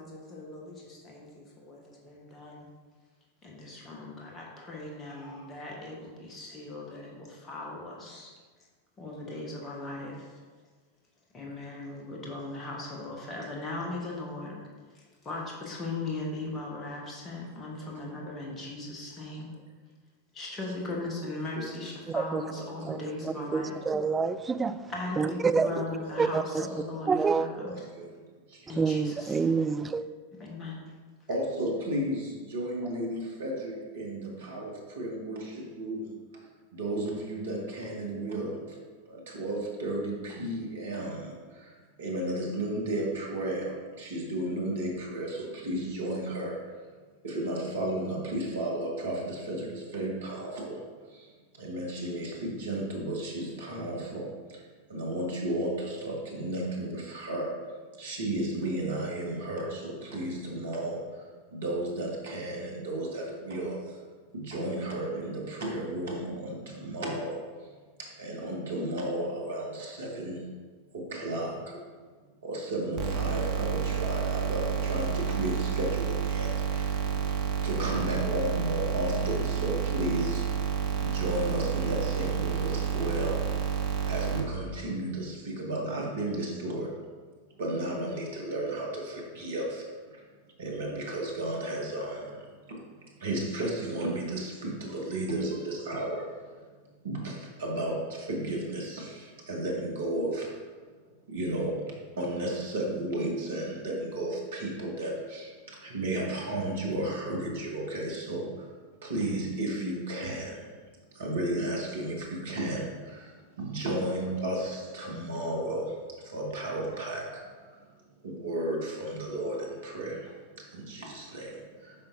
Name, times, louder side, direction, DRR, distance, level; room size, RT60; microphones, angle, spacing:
voice 1, 0.0-2.7 3.4-8.3 9.0-10.4 11.3-14.6 14.9-19.5 20.3-23.9 24.9-27.9 28.7-29.6 30.3-30.8 32.8-32.9, left 2 dB, 20° left, -2 dB, 1.4 m, -39 dB
voice 2, 17.8-18.3 20.8-21.0 22.5-23.0 23.5-23.6 23.8-23.9 25.7-25.8 26.0-26.7 27.1-27.2 27.6-28.2 28.5-29.0 31.3-36.1 36.7-46.6 47.2-50.8 51.1-51.3 51.6-54.6 54.9-57.5 58.0-64.0 64.3-67.7 68.0-70.4 70.9-71.8 72.4-77.1 77.6-80.6 81.0-83.5 84.1-86.9 87.6-89.8 90.1-90.2 90.6-92.4 92.7-92.8 93.2-96.3 97.0-100.5 101.3-108.7 109.0-110.8 111.1-117.8 118.2-121.9, right 1 dB, 65° right, -1 dB, 1.8 m, -33 dB
voice 3, 23.5-24.8 25.2-25.7 26.2-26.4 27.1-27.5 28.8-30.1, right 5 dB, 15° right, 11 dB, 0.3 m, -27 dB
sound 1, 73.0-84.4, right 7 dB, 45° right, 0.9 m, -30 dB
9.5 x 5.7 x 2.7 m, 1.4 s
figure-of-eight pair, 90°, 0 cm